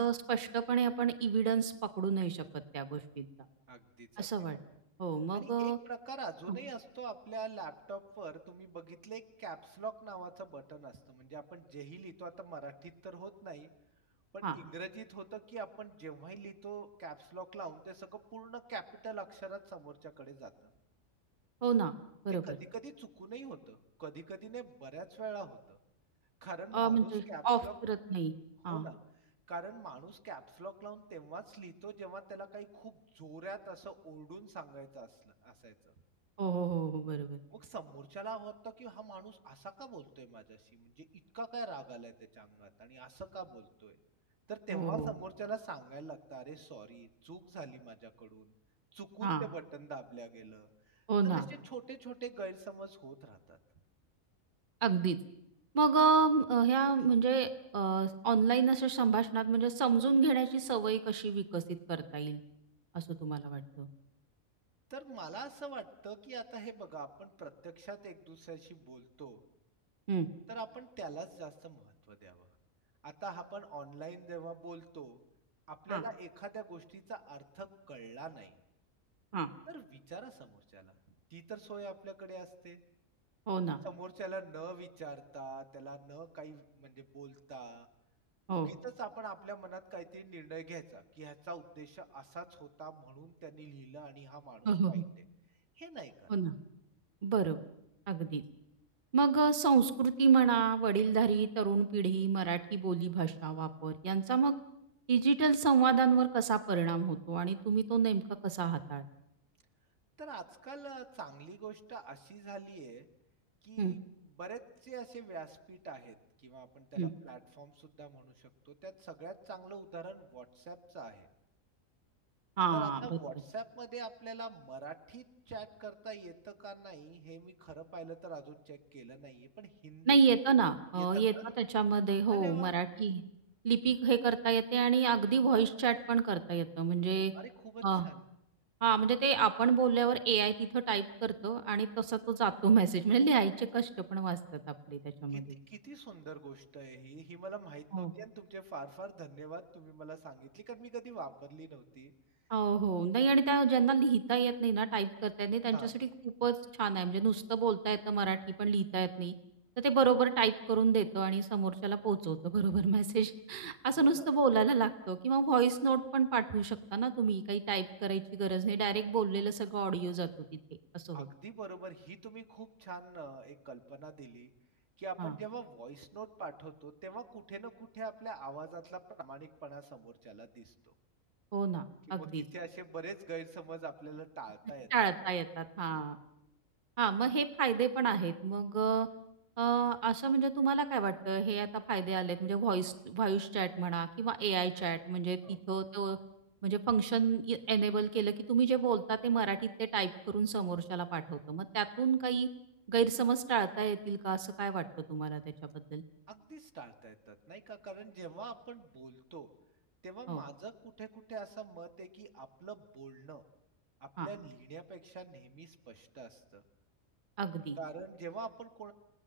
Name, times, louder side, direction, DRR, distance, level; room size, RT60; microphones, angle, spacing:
voice 1, 0.0-2.4 2.7-3.3 4.2-4.6 5.0-5.8 6.5-6.6 14.4-14.6 21.6-21.9 22.2-22.6 26.7-28.3 28.6-28.9 36.4-37.4 44.7-45.1 49.2-49.4 51.1-51.4 54.8-55.2 55.7-61.6 61.9-62.4 62.9-63.9 70.1-70.3 75.9-76.0 79.3-79.5 83.5-83.8 88.5-88.7 94.6-95.0 96.3-96.5 97.2-97.6 98.1-98.4 99.1-104.5 105.1-109.0 113.8-113.9 117.0-117.1 122.6-123.2 130.1-133.2 133.6-137.3 137.8-138.1 138.8-145.4 147.9-148.1 152.5-159.3 159.8-170.6 170.9-171.3 175.2-175.3 181.5-181.8 182.1-182.4 184.9-186.2 187.0-189.1 189.6-196.2 196.6-202.5 202.9-206.0 210.3-210.4 214.2-214.3 217.4-217.8, right 6 dB, 40° right, 10 dB, 1.1 m, -30 dB
voice 2, 3.7-4.3 5.3-13.7 14.3-20.7 22.4-25.8 26.4-27.7 28.7-29.0 29.5-35.9 37.5-41.0 41.3-44.0 44.5-48.5 48.9-53.6 64.9-69.4 70.5-72.5 73.0-75.2 75.7-78.6 79.7-80.9 81.3-82.8 83.8-87.9 88.5-95.0 95.8-96.3 110.2-113.1 113.6-114.0 114.2-116.1 116.4-121.3 122.7-130.2 131.0-131.5 132.3-132.8 137.1-138.2 145.3-152.1 155.7-155.9 163.9-164.3 171.1-174.5 175.0-180.9 182.1-185.1 185.9-186.1 195.4-195.6 206.3-209.5 210.0-213.4 214.2-216.6 217.7-218.9, right 4 dB, 65° right, 9 dB, 1.7 m, -45 dB
29.0 x 18.5 x 7.5 m, 0.81 s
omnidirectional pair, 1.4 m